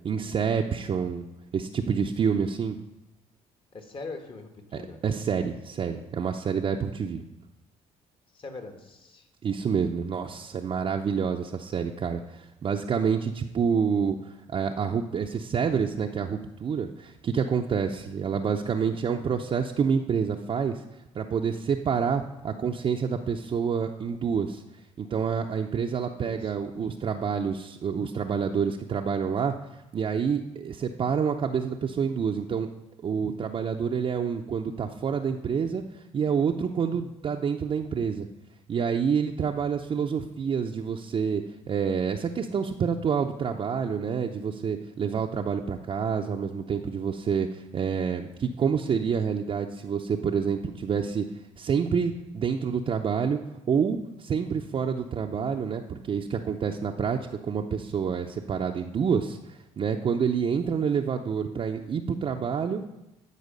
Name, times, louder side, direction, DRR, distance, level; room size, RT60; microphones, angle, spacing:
voice 1, 0.1-1.3 1.5-2.8 4.7-7.2 9.4-20.8 21.1-24.6 25.0-29.6 29.9-32.7 33.0-38.3 38.7-51.2 51.6-53.4 53.7-62.8, right 6 dB, 40° right, 1 dB, 0.6 m, -28 dB
voice 2, 3.7-5.0 8.3-9.3 13.6-14.3 26.2-26.7, left 3 dB, 40° left, 5 dB, 1.5 m, -43 dB
12.5 x 4.7 x 5.2 m, 0.96 s
supercardioid pair, 75°, 14 cm